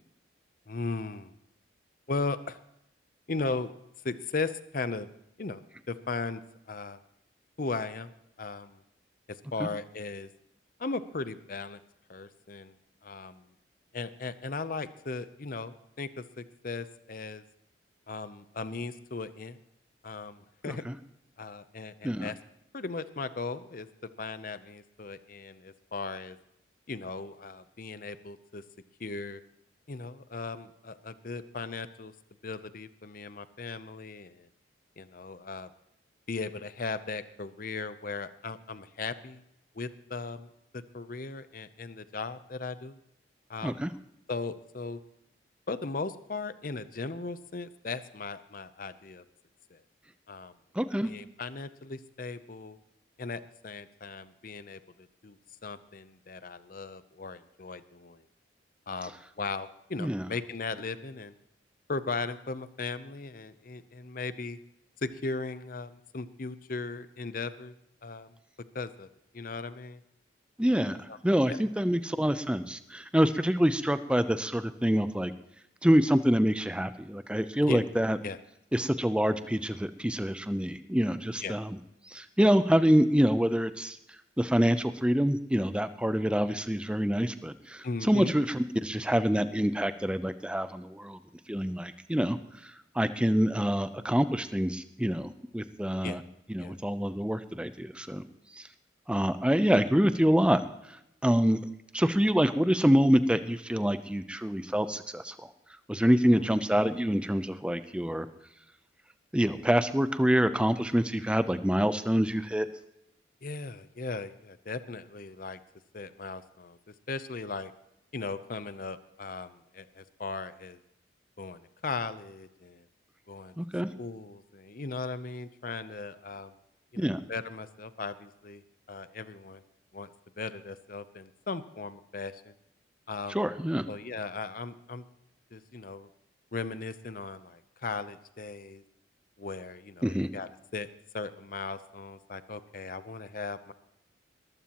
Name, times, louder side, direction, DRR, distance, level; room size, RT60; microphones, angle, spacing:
voice 1, 0.7-1.3 2.1-2.6 3.3-3.7 4.0-5.1 5.4-6.4 6.7-7.0 7.6-8.1 8.4-8.8 9.3-10.3 10.8-11.8 12.1-12.8 13.0-13.5 13.9-17.4 18.1-19.6 20.0-20.8 21.4-22.4 22.7-23.9 24.2-26.4 26.9-28.6 29.0-29.4 29.9-32.1 32.4-34.5 35.0-35.7 36.3-39.4 39.7-43.0 43.5-43.9 44.3-45.0 45.7-49.2 49.7-49.8 50.3-50.5 51.0-52.8 53.2-58.2 58.9-61.3 61.9-64.6 65.0-67.7 68.0-68.4 68.7-69.1 69.3-70.0 71.1-71.2 71.5-71.6 77.6-77.8 78.2-78.4 81.4-81.6 87.8-88.3 96.0-96.2 96.6-96.8 106.3-106.6 113.4-115.6 115.9-117.7 118.1-120.8 121.4-122.9 123.3-123.5 124.0-126.6 126.9-128.6 128.9-129.6 129.9-132.5 133.1-133.4 133.9-135.0 135.5-136.1 136.5-138.8 139.4-143.7, left 3 dB, 45° left, 13 dB, 0.7 m, -37 dB
voice 2, 50.8-51.1 60.0-60.2 70.6-71.0 71.2-75.3 75.8-78.2 78.7-81.8 82.1-84.0 84.4-88.5 88.8-91.2 91.5-92.4 92.9-96.2 96.5-98.2 98.5-98.7 99.1-100.6 101.2-101.6 101.9-105.5 105.9-108.3 109.3-112.7 123.6-123.9 127.0-127.2 133.3-133.8 140.0-140.3, equal, 5° right, 11 dB, 0.6 m, -26 dB
21.0 x 14.5 x 3.0 m, 0.81 s
head